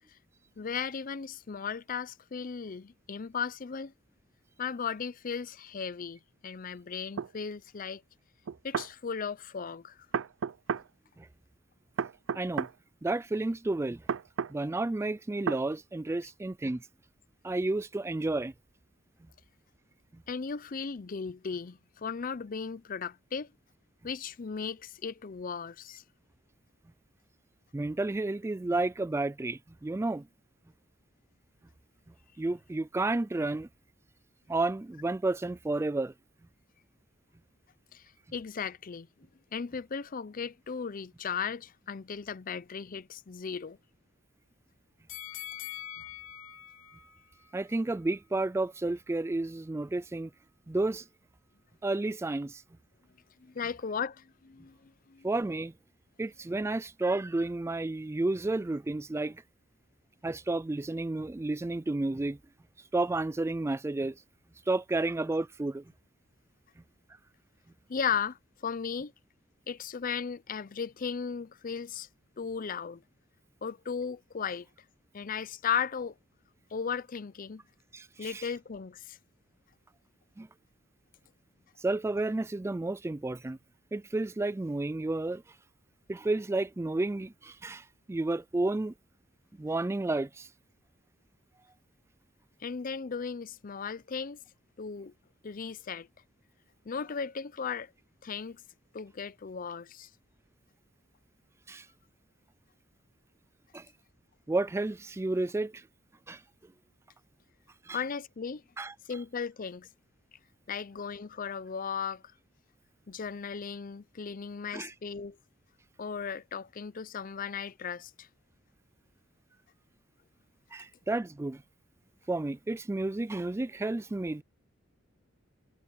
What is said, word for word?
where even small tasks feel impossible. My body feels heavy and my brain feels like it's full of fog. I know that feelings too well. Burnout makes me lose interest in things I used to enjoy. And you feel guilty for not being productive, which makes it worse. Mental health is like a battery. You know, you you can't run on one percent forever. Exactly. And people forget to recharge until the battery hits zero. I think a big part of self-care is noticing those early signs. Like what? For me, it's when I stop doing my usual routines like I stop listening mu- listening to music, stop answering messages, stop caring about food. Yeah, for me, it's when everything feels too loud or too quiet, and I start o- overthinking little things. Self-awareness is the most important. It feels like knowing your it feels like knowing your own warning lights. And then doing small things to reset, not waiting for things to get worse. What helps you reset? Honestly, simple things like going for a walk, journaling, cleaning my space, or talking to someone I trust. That's good for me. It's music. Music helps me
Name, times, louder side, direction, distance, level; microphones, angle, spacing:
voice 1, 0.6-3.9 4.6-8.0 8.6-10.0 20.3-23.5 24.0-26.0 37.9-38.0 38.3-39.1 39.5-43.8 53.4-55.3 67.9-69.1 69.7-72.1 72.4-73.0 73.6-74.7 75.1-76.1 76.7-77.6 78.2-79.2 92.6-94.4 94.8-95.1 95.4-96.1 96.9-97.9 98.2-98.6 98.9-100.1 107.9-108.6 109.1-109.9 110.7-112.2 113.1-115.4 116.0-118.3, left 6 dB, 45° left, 0.5 m, -36 dB
sound 1, 7.2-7.3 8.5-8.9 10.1-10.9 12.0-12.7 14.1-14.6 15.5-15.6, right 6 dB, 70° right, 0.5 m, -32 dB
voice 2, 12.4-12.7 13.0-14.0 14.5-16.9 17.4-18.5 27.7-30.3 32.4-33.7 34.5-36.1 47.5-50.3 50.7-51.0 51.8-52.6 55.2-55.7 56.2-59.4 60.2-62.4 62.9-64.2 64.7-65.8 77.9-78.5 80.4-80.5 81.8-83.6 83.9-85.4 86.1-88.9 89.6-90.5 101.7-101.9 103.7-103.9 104.5-105.8 106.3-106.4 107.9-108.0 108.8-108.9 114.7-114.9 120.7-121.6 122.3-124.4, right 2 dB, 15° right, 0.3 m, -31 dB
sound 2, 45.1-48.2 48.6-48.7, left 13 dB, 75° left, 2.8 m, -44 dB
head